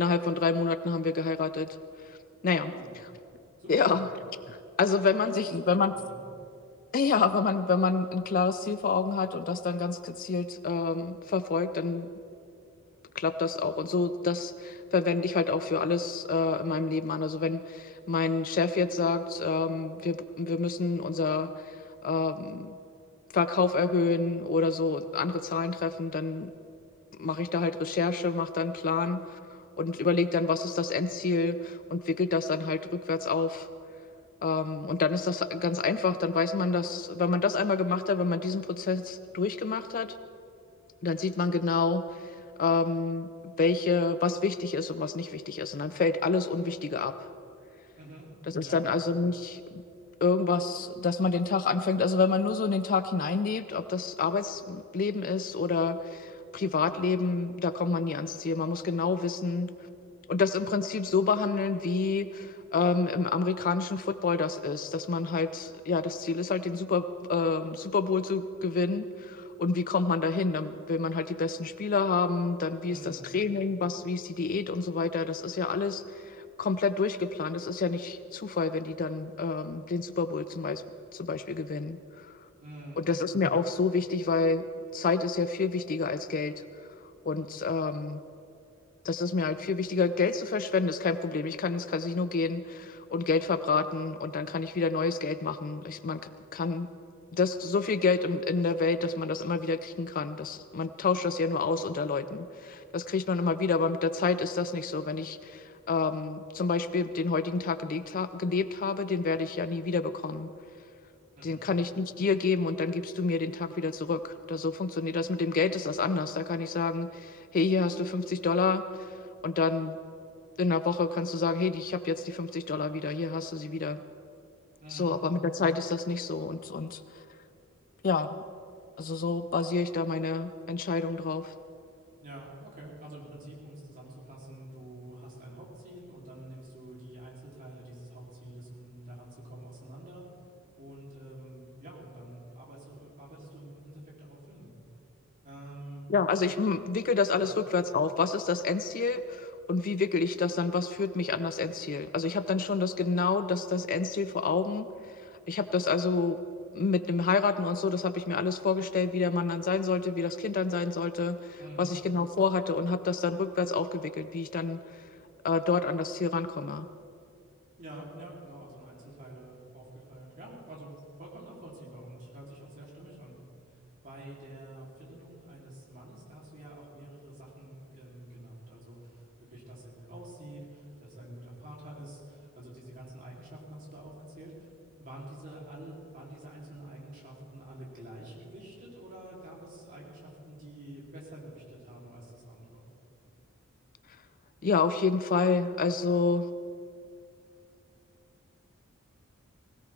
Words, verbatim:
Innerhalb von drei Monaten haben wir geheiratet. Na ja. Ja. Also, wenn man sich wenn man ja, wenn man wenn man 'n klares Ziel vor Augen hat und das dann ganz gezielt, ähm, verfolgt, dann klappt das auch. Und so das verwende ich halt auch für alles, äh, in meinem Leben an. Also, wenn mein Chef jetzt sagt, ähm, wir wir müssen unser, ähm, Verkauf erhöhen oder so andere Zahlen treffen, dann mache ich da halt Recherche, mache dann 'n Plan und überlege dann, was ist das Endziel und wickele das dann halt rückwärts auf. Ähm, und dann ist das ganz einfach. Dann weiß man, dass wenn man das einmal gemacht hat, wenn man diesen Prozess durchgemacht hat, dann sieht man genau, ähm, welche was wichtig ist und was nicht wichtig ist. Und dann fällt alles Unwichtige ab. Das ist dann also nicht irgendwas, dass man den Tag anfängt also, wenn man nur so in den Tag hineinlebt, ob das Arbeitsleben ist oder Privatleben, da kommt man nie ans Ziel. Man muss genau wissen und das im Prinzip so behandeln, wie, ähm, im amerikanischen Football das ist, dass man halt ja, das Ziel ist halt, den Super äh, Super Bowl zu gewinnen. Und wie kommt man dahin? Dann will man halt die besten Spieler haben, dann wie ist das Training, was wie ist die Diät und so weiter. Das ist ja alles komplett durchgeplant. Das ist ja nicht Zufall, wenn die dann, ähm, den Super Bowl zum Beisp zum Beispiel gewinnen. Und das ist mir auch so wichtig, weil Zeit ist ja viel wichtiger als Geld. Und, ähm, das ist mir halt viel wichtiger. Geld zu verschwenden ist kein Problem. Ich kann ins Casino gehen und Geld verbraten und dann kann ich wieder neues Geld machen. Ich man kann das so viel Geld in in der Welt, dass man das immer wieder kriegen kann. Das man tauscht das ja nur aus unter Leuten. Das kriegt man immer wieder, aber mit der Zeit ist das nicht so. Wenn ich, ähm, zum Beispiel den heutigen Tag gelegt ha gelebt habe, den werde ich ja nie wiederbekommen. Den kann ich nicht dir geben und dann gibst du mir den Tag wieder zurück. Das so funktioniert das. Mit dem Geld ist das anders. Da kann ich sagen: „Hey, hier hast du fünfzig Dollar" und dann in 'ner Woche kannst du sagen: „Hey, ich habe jetzt die fünfzig Dollar wieder. Hier hast du sie wieder." So, aber mit der Zeit ist das nicht so und und ja, also so basiere ich da meine Entscheidung drauf. Ja, okay. Also im Prinzip, um es zusammenzufassen, du hast ein Hauptziel und dann nimmst du die Einzelteile dieses Hauptzieles, um daran zu kommen, auseinander. Und ähm, ja, und dann arbeitest du, arbeitest du im Endeffekt darauf hin. Ähm, Ja, also ich hm, wickele das alles rückwärts auf. Was ist das Endziel und wie wickele ich das dann? Was führt mich an das Endziel? Also ich habe dann schon das genau das, das Endziel vor Augen. Ich habe das also mit dem Heiraten und so, das habe ich mir alles vorgestellt, wie der Mann dann sein sollte, wie das Kind dann sein sollte, was ich genau vorhatte und habe das dann rückwärts aufgewickelt, wie ich dann äh, dort an das Ziel rankomme. ja, ja, genau, also in Einzelteile aufgeteilt. Ja, also vollkommen nachvollziehbar und hört sich auch sehr stimmig an. Bei der Findung eines Mannes, da hast du ja auch mehrere Sachen ähm, genannt. Also wirklich, dass er gut aussieht, dass er ein guter Vater ist. Also diese ganzen Eigenschaften hast du da auch erzählt. Waren diese, all, waren diese einzelnen Eigenschaften alle gleichgewichtet oder gab es Eigenschaften, die besser gewichtet haben als das andere? Ja, auf jeden Fall. Also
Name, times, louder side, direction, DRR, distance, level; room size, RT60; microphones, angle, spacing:
voice 1, 0.0-1.7 2.4-2.7 3.7-4.1 4.5-5.9 6.9-12.1 13.2-21.8 22.0-22.7 23.3-26.5 27.2-29.4 29.8-33.7 34.4-40.1 41.0-42.2 42.6-47.1 48.5-49.8 50.2-59.7 60.3-67.0 67.3-80.8 81.1-82.3 83.0-84.6 84.9-86.5 87.3-88.2 89.0-96.2 96.5-96.9 97.3-110.5 111.4-119.1 119.4-120.0 120.6-124.0 124.9-127.0 128.0-128.3 129.0-131.5 146.1-154.9 155.5-156.4 156.7-164.8 165.4-166.9 194.6-196.5, left 4 dB, 40° left, 13 dB, 0.4 m, -28 dB
voice 2, 2.6-2.9 3.6-4.0 5.1-5.4 5.7-6.2 48.0-48.3 48.6-48.9 72.9-73.3 82.6-83.0 111.4-111.6 124.8-125.2 132.2-140.2 140.8-144.7 145.4-146.1 147.4-147.5 161.6-161.9 167.8-173.4 174.0-184.7 185.0-192.9, right 1 dB, 40° right, -4 dB, 4.0 m, -47 dB
20.0 x 17.0 x 3.8 m, 2.5 s
head